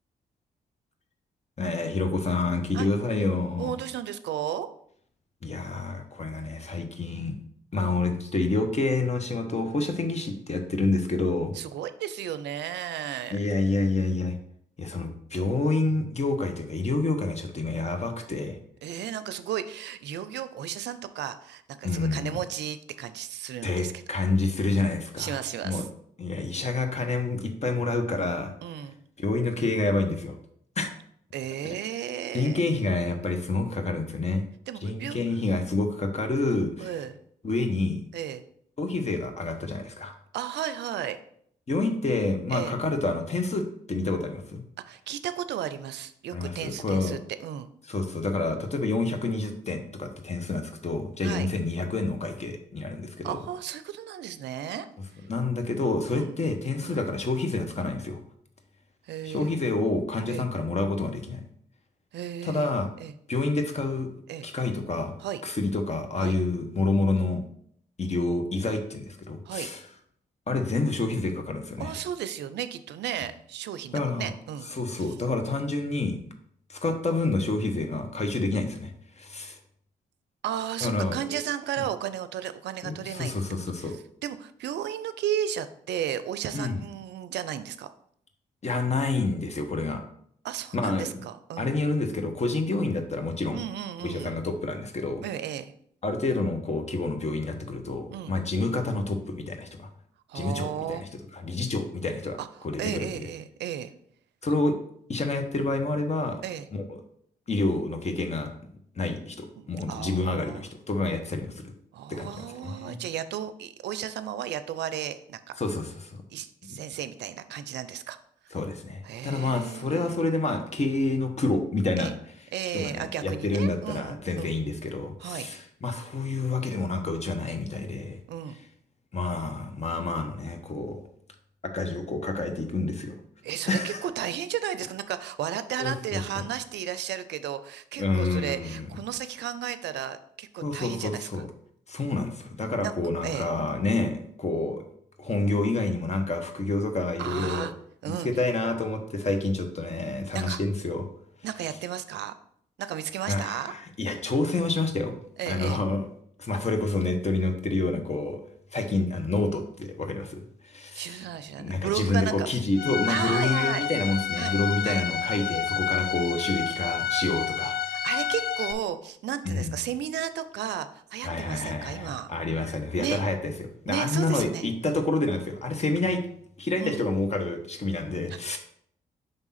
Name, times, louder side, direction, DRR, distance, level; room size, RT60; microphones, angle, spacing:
voice 1, 1.6-3.7 5.4-7.4 7.7-11.5 13.3-14.4 14.8-18.6 21.8-22.4 23.6-25.4 25.6-25.8 26.2-28.5 29.2-30.4 30.8-30.9 32.3-34.5 34.8-36.9 37.4-38.0 38.8-40.1 41.7-44.6 46.3-47.2 47.8-53.4 55.3-58.2 59.2-61.4 62.4-62.9 63.3-64.1 64.4-65.1 65.4-67.4 68.0-69.8 70.5-71.9 73.9-74.3 74.7-76.2 76.7-79.6 80.8-81.4 81.8-81.9 82.8-83.9 86.5-86.8 88.6-90.0 90.7-91.2 91.6-93.6 94.0-95.2 96.0-99.9 100.3-102.4 102.6-103.3 104.4-104.8 105.1-106.4 106.7-107.0 107.5-108.5 108.9-111.7 112.1-113.0 115.6-116.2 116.6-116.8 118.5-122.1 122.7-128.2 129.1-131.0 131.7-133.2 133.7-134.0 135.8-136.4 138.0-138.9 140.6-141.5 141.9-144.8 145.2-147.7 148.1-151.0 153.3-155.2 155.5-156.1 156.4-158.4 158.7-161.2 161.6-167.8 169.4-169.8 171.2-173.5 173.8-176.2 176.6-178.6, left 3 dB, 40° left, 6 dB, 1.1 m, -28 dB
voice 2, 3.6-4.7 11.5-13.4 18.8-23.9 25.2-25.9 28.6-29.0 31.3-32.6 34.7-35.2 36.8-37.2 38.1-38.4 40.3-41.2 42.5-42.8 44.9-47.7 51.2-51.5 53.2-54.9 55.1-55.3 56.1-56.4 56.8-57.0 59.0-59.5 60.3-60.4 62.1-62.7 63.0-63.1 64.3-64.5 65.2-65.4 66.2-66.4 69.4-69.7 71.8-74.7 75.0-75.1 80.4-83.3 83.8-87.9 90.4-91.7 93.5-94.4 95.2-95.7 98.1-98.4 100.3-101.0 102.4-102.5 102.8-103.9 106.4-106.7 109.6-110.6 111.9-115.5 116.3-118.2 118.4-118.6 119.0-120.2 122.0-122.2 122.5-124.6 125.2-125.5 128.3-128.6 133.4-141.4 142.8-142.9 143.2-143.5 147.2-147.7 148.0-148.3 150.3-150.6 151.4-152.3 152.8-153.7 155.4-155.8 160.9-162.5 163.1-163.8 164.4-164.6 164.8-165.0 167.9-172.3 173.0-173.2 173.9-175.0 176.8-177.0 178.3-178.6, right 10 dB, 75° right, 13 dB, 0.5 m, -34 dB
Bowed string instrument, 162.8-168.7, left 9 dB, 60° left, 0.5 m, -29 dB
5.3 x 3.5 x 5.7 m, 0.66 s
supercardioid pair, 50°, 18 cm